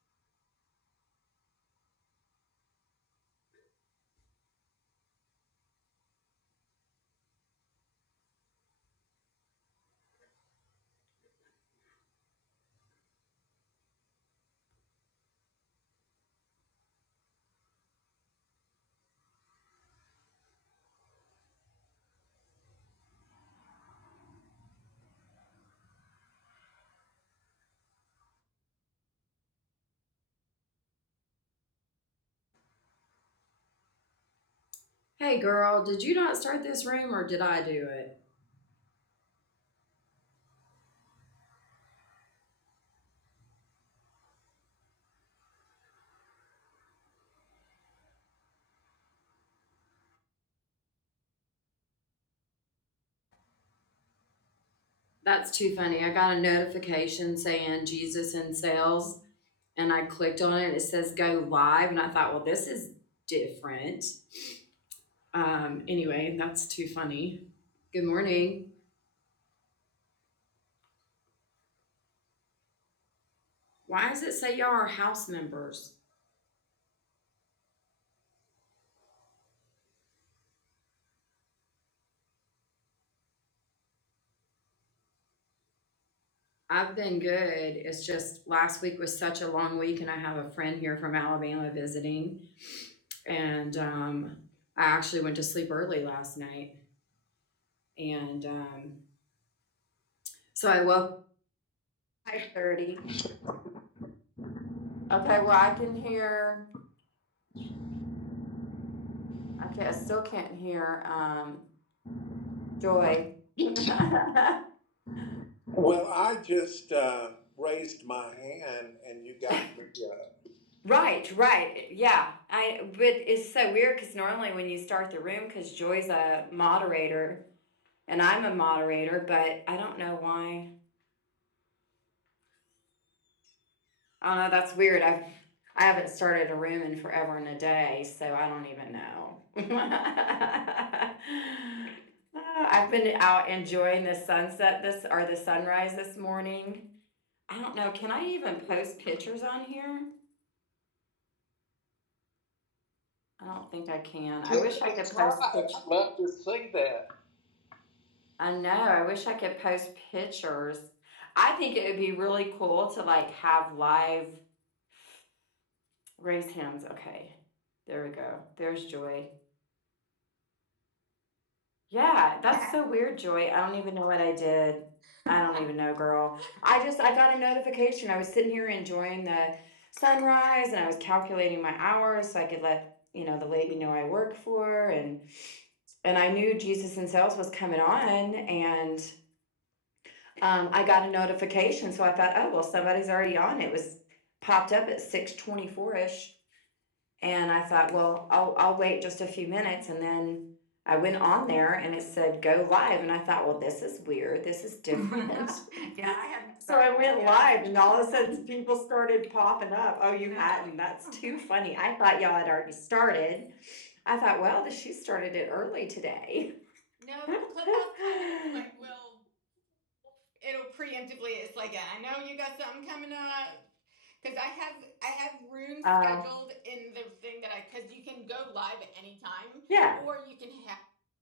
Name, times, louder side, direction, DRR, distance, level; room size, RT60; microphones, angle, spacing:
voice 1, 35.2-38.0 55.3-59.1 59.8-62.9 63.3-64.6 65.3-67.3 67.9-68.6 73.9-75.8 86.7-92.3 92.6-92.9 93.3-94.4 94.8-96.6 98.0-98.9 100.6-101.0 102.3-103.0 105.1-106.6 109.6-111.6 112.8-113.3 113.6-114.5 115.2-115.3 119.5-119.6 120.8-127.4 128.1-130.7 134.2-135.4 135.8-142.0 142.3-146.8 147.5-150.1 153.4-154.9 155.2-155.6 158.4-160.8 161.1-164.3 166.2-167.3 167.9-169.3 171.9-174.8 175.3-176.4 176.6-179.5 180.0-182.8 183.1-185.6 186.0-189.1 190.4-193.9 194.4-196.3 197.2-200.4 200.9-205.4 206.0-206.1 206.7-210.9 211.2-216.5 217.3-218.6 225.8-226.2 229.7-230.0, left 3 dB, 45° left, 6 dB, 1.0 m, -27 dB
voice 2, 103.0-103.5 104.0-104.1 104.4-106.1 107.5-110.1 112.1-113.2 113.8-114.1 115.1-120.3 154.4-157.1, left 2 dB, 25° left, 8 dB, 0.7 m, -33 dB
voice 3, 175.1-175.6 176.4-176.5 204.9-207.7 208.1-208.2 210.2-210.7 211.0-211.4 217.0-219.2 220.4-223.6 223.9-229.6 229.9-230.7, right 3 dB, 45° right, 5 dB, 1.0 m, -39 dB
6.7 x 3.9 x 3.9 m, 0.41 s
head